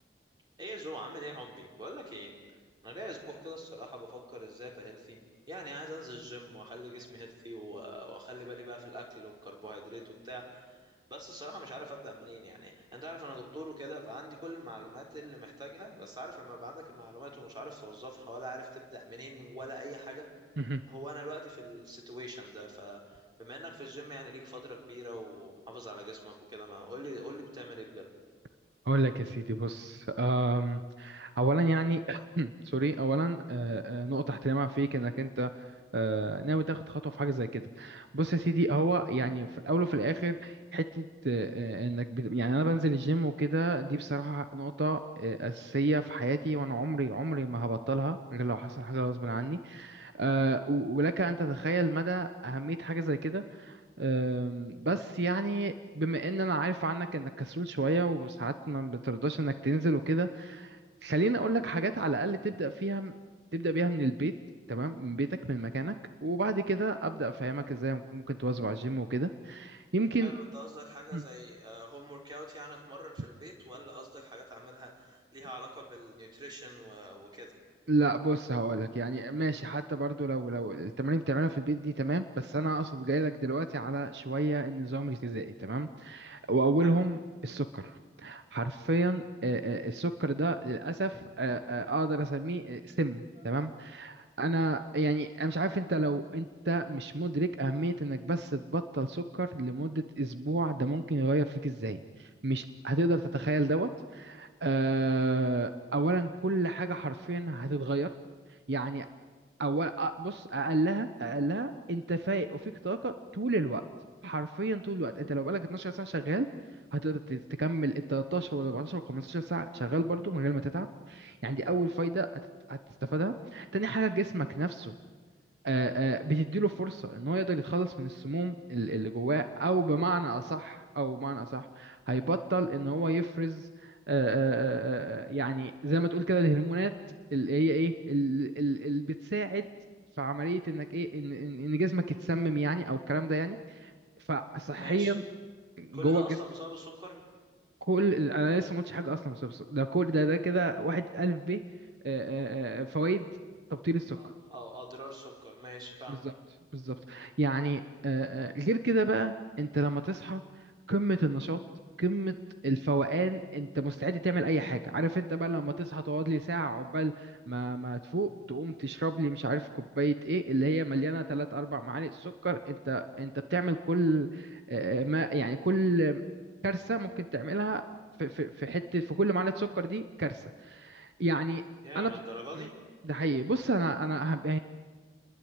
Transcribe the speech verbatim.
ايه يا جو، عامل ايه يا حبي؟ بقول لك ايه، انا جاي اسبوع كده الصراحه بفكر ازاي في هيلثي، يعني عايز انزل الجيم واخلي جسمي هيلثي و- واخلي بالي بقى في الاكل والكربوهيدرات وبتاع. بس الصراحه مش عارف ابدا منين. يعني انت عارف انا دكتور وكده، فعندي كل المعلومات اللي محتاجها، بس عارف لما يبقى عندك المعلومات ومش عارف توظفها ولا عارف تبدا منين ولا اي حاجه. مهم. هو انا دلوقتي في السيتويشن ده، فبما انك في الجيم يعني ليك فتره كبيره ومحافظ على جسمك وكده، ما قول لي قول لي بتعمل ايه بجد؟ أقول لك يا سيدي، بص. أم، أولا يعني سوري. أولا آه، آه، نقطة احترامها فيك إنك أنت آه، ناوي تاخد خطوة في حاجة زي كده. بص يا سيدي، هو يعني في الأول وفي الآخر حتة آه، آه، إنك بت- يعني أنا بنزل الجيم وكده، دي بصراحة نقطة آه، أساسية في حياتي، وأنا عمري عمري ما هبطلها غير لو حصل حاجة غصب عني. آه، و- ولك أن تتخيل مدى أهمية حاجة زي كده. أم، بس يعني بما ان انا عارف عنك انك كسول شوية وساعات ما بترضاش انك تنزل وكده، خليني اقول لك حاجات على الاقل تبدا فيها. تبدا بيها من البيت، تمام، من بيتك من مكانك، وبعد كده ابدا افهمك ازاي ممكن تواظب على الجيم وكده. يمكن. فاهم، انت قصدك حاجة زي هوم ورك اوت يعني اتمرن في البيت، ولا قصدك حاجات اعملها ليها علاقة بالنيوتريشن و- وكده؟ لا، بص هقولك يعني ماشي، حتى برضو لو لو التمارين بتعملها في البيت دي تمام، بس انا اقصد جايلك دلوقتي على شويه النظام الغذائي، تمام. واولهم السكر. حرفيا آه، آه، السكر ده للاسف آه، آه، اقدر اسميه آه، سم، تمام. انا يعني انا مش عارف انت، لو انت مش مدرك اهمية انك بس تبطل سكر لمدة اسبوع، ده ممكن يغير فيك ازاي. مش هتقدر تتخيل دوت. آه، اولا كل حاجة حرفيا هتتغير. يعني اول أ- بص، اقلها اقلها انت فايق وفيك طاقه طول الوقت، حرفيا طول الوقت. انت لو بقالك اتناشر ساعه شغال، هتقدر ت- تكمل ال تلتاشر ولا اربعتاشر و خمستاشر ساعه شغال برضو من غير ما تتعب. يعني دي اول فايده هتت- هتستفادها. تاني حاجه، جسمك نفسه آه، آه، بتديله فرصة ان هو يقدر يتخلص من السموم ال- اللي جواه، او بمعنى اصح او بمعنى اصح هيبطل ان هو يفرز آه، آه، آه، آه، يعني زي ما تقول كده الهرمونات اللي هي ايه ال- ال- اللي بتساعد في عملية انك ايه ان ان إن جسمك يتسمم، يعني او الكلام ده يعني. فصحيا ماشي. كل جوه ده الجسم. اصلا بسبب السكر؟ كل انا لسه ما قلتش حاجه اصلا بسبب السكر. ده كل ده ده كده واحد الف ب فوائد تبطيل السكر. او اضرار السكر، ماشي فاهمك. بالظبط بالظبط. يعني آه، آه، غير كده بقى، انت لما تصحى قمة النشاط، قمة الفوقان، انت مستعد تعمل اي حاجة. عارف انت بقى لما تصحى تقعد لي ساعة عقبال ما ما تفوق، تقوم تشرب لي مش عارف كوباية ايه اللي هي مليانة تلات اربع معالق سكر، انت انت بتعمل كل آه، ما يعني كل كارثة ممكن تعملها في في في حتة، في كل معلقة سكر دي كارثة. يعني انا يا ب... للدرجة مم، دي؟ ده حقيقي. بص انا انا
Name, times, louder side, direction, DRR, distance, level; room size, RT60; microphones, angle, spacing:
voice 1, 0.6-2.3 2.8-5.2 5.5-20.3 20.9-28.1 70.2-77.6 86.8-87.0 93.4-93.5 144.7-145.2 145.9-147.2 154.1-156.3 181.8-182.7, equal, 25° right, 1 dB, 4.6 m, -44 dB
voice 2, 28.9-35.5 35.9-63.1 63.5-64.3 64.7-65.9 66.2-70.3 71.1-71.2 77.9-108.1 108.7-109.1 109.6-113.8 114.2-116.5 116.9-122.3 122.7-124.9 125.6-136.9 137.3-139.7 140.2-143.9 144.3-145.2 145.8-146.3 147.8-151.6 152.0-153.3 153.7-154.2 156.1-156.3 156.7-160.4 160.9-161.6 162.0-162.4 162.6-176.2 176.6-177.8 178.2-181.6 181.9-182.1 182.5-182.7 183.0-184.6, right 2 dB, 70° right, 10 dB, 0.9 m, -30 dB
29.0 x 21.0 x 9.0 m, 1.4 s
head